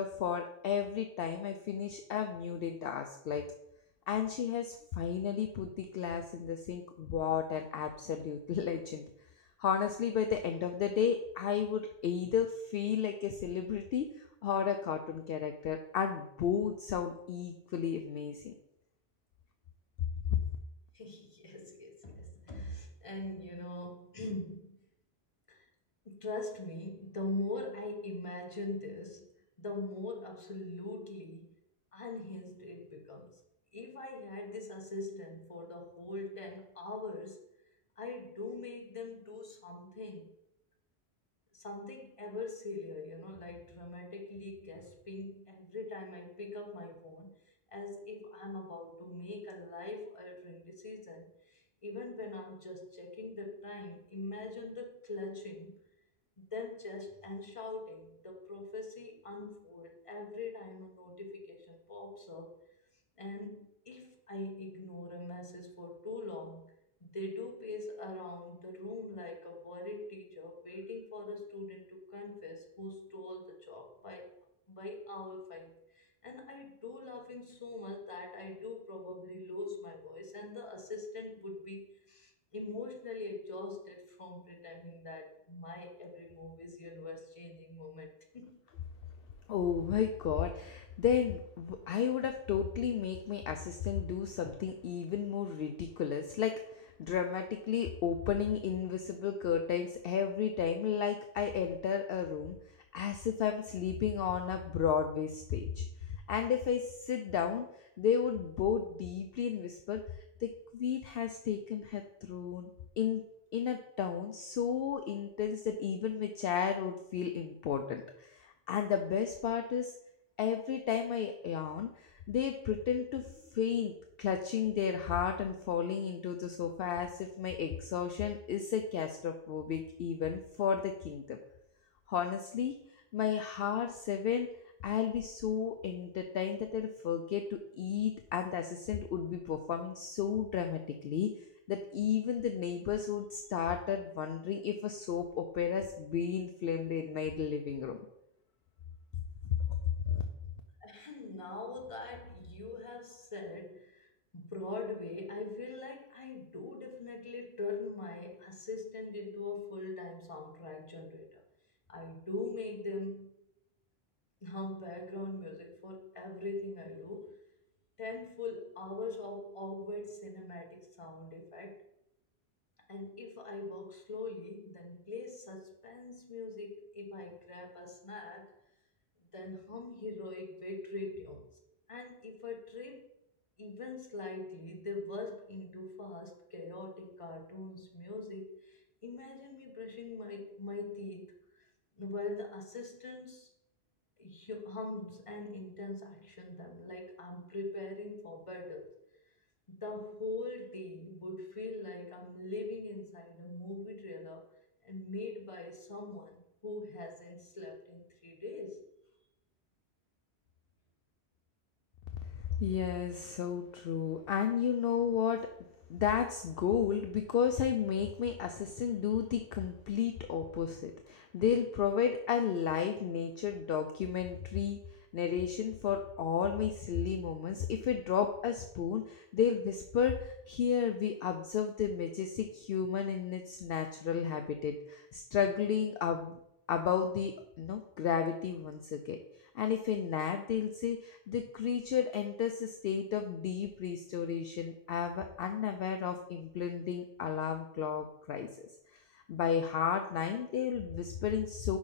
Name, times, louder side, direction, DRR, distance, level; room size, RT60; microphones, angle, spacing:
voice 1, 0.0-3.5 4.1-9.0 9.4-18.5 20.3-20.4 89.5-102.6 102.9-112.7 113.0-113.2 113.5-119.9 120.4-123.9 124.2-131.4 132.1-134.5 134.8-148.0 150.1-150.2 212.3-215.5 215.9-236.3 236.7-248.5 248.9-251.8, left 8 dB, 65° left, 6 dB, 0.7 m, -33 dB
voice 2, 20.9-24.8 25.5-25.6 26.0-29.3 29.6-31.5 31.9-33.4 33.7-37.4 38.0-40.3 41.5-47.3 47.7-55.7 56.4-62.5 63.2-66.7 67.0-74.3 74.7-88.6 150.8-161.4 161.9-163.3 164.4-167.4 168.0-171.8 172.9-178.5 179.2-181.5 181.9-183.0 183.6-191.3 191.6-191.7 192.0-193.5 194.2-198.9 199.7-204.5 204.8-208.8, left 2 dB, 30° left, 2 dB, 1.1 m, -43 dB
5.2 x 4.8 x 5.5 m, 0.81 s
omnidirectional pair, 1.1 m